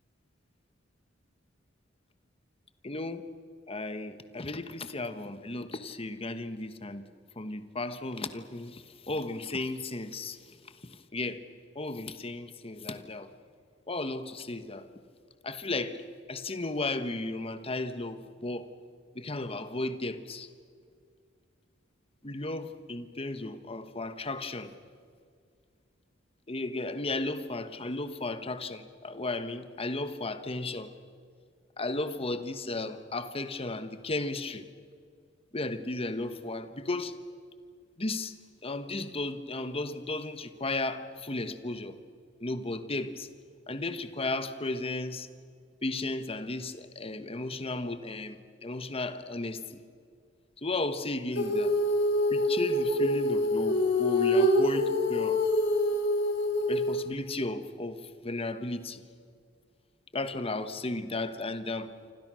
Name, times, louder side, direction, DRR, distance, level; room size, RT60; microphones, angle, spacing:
voice 1, 2.8-3.3 3.7-7.0 7.4-10.4 10.8-11.4 11.7-13.3 13.9-14.9 15.4-16.0 16.3-18.7 19.1-20.5 22.2-24.7 26.5-30.9 31.8-34.6 35.5-37.1 38.0-38.3 38.6-42.0 42.4-43.3 43.7-45.3 45.8-49.8 50.6-51.8 52.3-55.4 56.7-59.0 60.1-61.9, left 2 dB, 30° left, 10 dB, 1.3 m, -34 dB
Female singing, 51.4-57.1, left 1 dB, 60° left, 3.6 m, -26 dB
28.5 x 26.0 x 6.3 m, 2.1 s
head